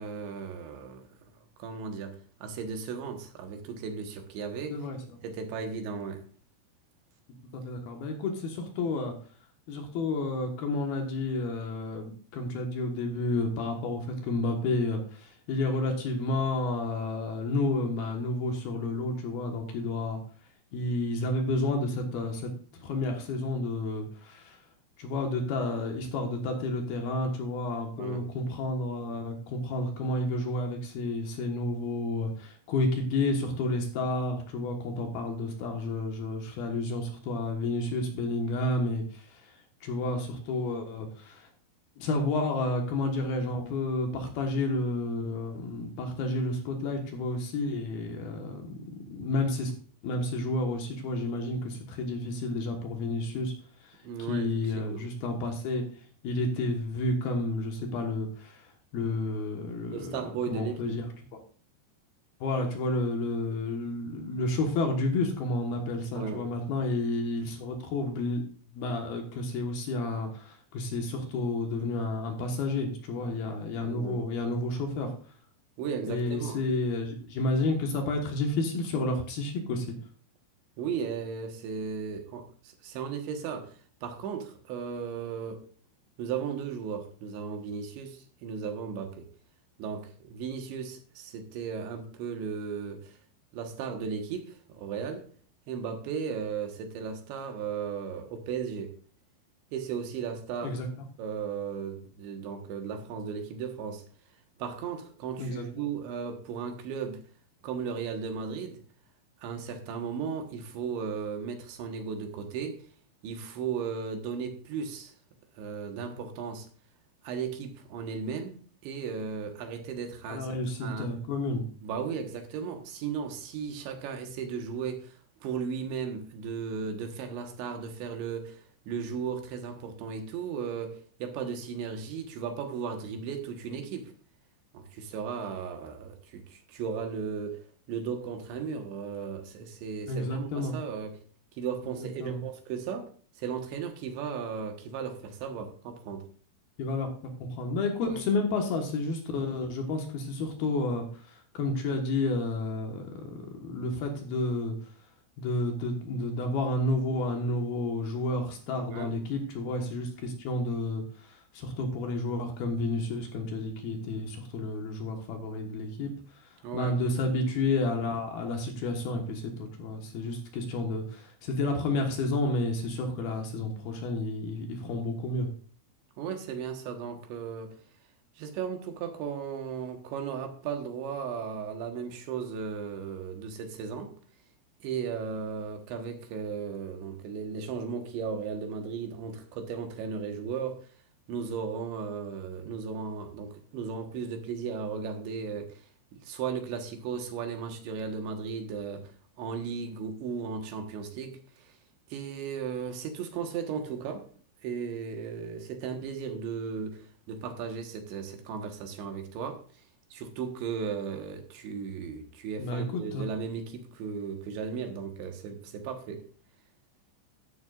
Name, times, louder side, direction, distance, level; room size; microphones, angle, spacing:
voice 1, 0.0-1.3 1.6-4.8 5.2-6.2 28.0-28.2 54.0-55.1 59.9-61.0 66.2-66.5 73.8-74.2 75.8-76.6 80.8-83.7 84.0-85.6 86.2-89.3 89.8-93.2 93.5-95.3 95.7-98.9 99.7-100.8 101.2-104.0 104.6-107.2 107.6-108.8 109.4-112.9 113.2-115.1 115.6-116.7 117.2-121.1 121.8-134.1 134.7-137.6 137.9-141.2 141.6-143.1 143.4-146.3 148.1-148.2 158.7-159.2 166.6-167.5 176.2-177.8 178.4-184.1 184.8-190.9 191.3-195.9 196.1-199.1 199.4-201.8 202.1-204.3 204.6-209.6 210.1-216.2, right 6 dB, 75° right, 3.6 m, -36 dB
voice 2, 7.5-9.1 9.7-20.2 20.7-22.5 22.8-24.6 25.0-39.5 39.8-41.5 42.0-48.8 49.1-49.7 50.0-53.5 53.8-55.9 56.2-58.7 58.9-61.1 62.4-68.4 68.7-75.1 76.1-79.9 100.6-100.9 105.4-105.6 120.3-121.6 140.1-140.7 142.2-142.4 146.8-154.8 155.4-166.1 166.4-175.5 212.6-213.2, left 2 dB, 65° left, 2.9 m, -31 dB
13.5 x 10.5 x 2.5 m
omnidirectional pair, 5.2 m